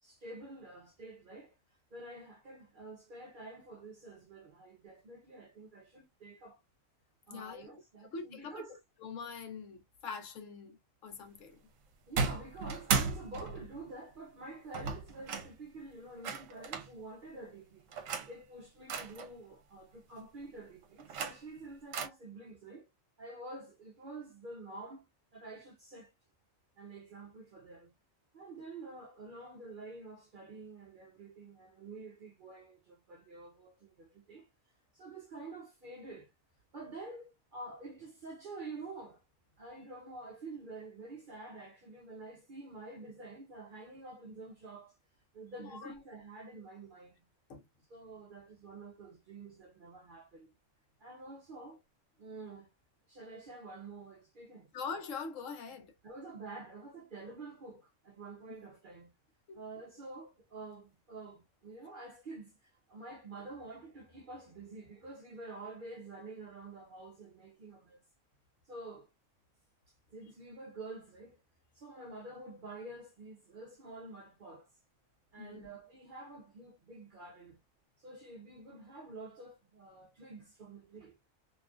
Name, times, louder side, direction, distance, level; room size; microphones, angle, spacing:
voice 1, 0.0-1.6 1.9-6.6 7.3-8.8 12.1-17.9 18.3-22.9 23.2-26.1 26.8-27.9 28.3-34.5 34.9-36.3 36.7-39.2 39.6-45.0 45.3-47.3 47.9-50.6 51.0-51.8 52.2-52.7 53.1-54.7 56.0-59.1 59.5-68.0 68.7-69.1 69.9-71.4 71.7-74.7 75.3-77.6 78.0-81.2, right 3 dB, 55° right, 0.6 m, -48 dB
voice 2, 7.3-7.6 8.1-8.6 9.0-10.8 11.0-11.6 45.6-45.9 47.5-47.6 54.7-55.9 59.5-59.6 75.4-75.7, left 5 dB, 75° left, 1.1 m, -43 dB
sound 1, 12.2-13.8 14.7-15.5 16.2-16.9 17.9-18.3 18.9-19.3 20.8-21.6 21.9-22.1, right 5 dB, 80° right, 1.0 m, -35 dB
2.9 x 2.3 x 2.3 m
omnidirectional pair, 1.3 m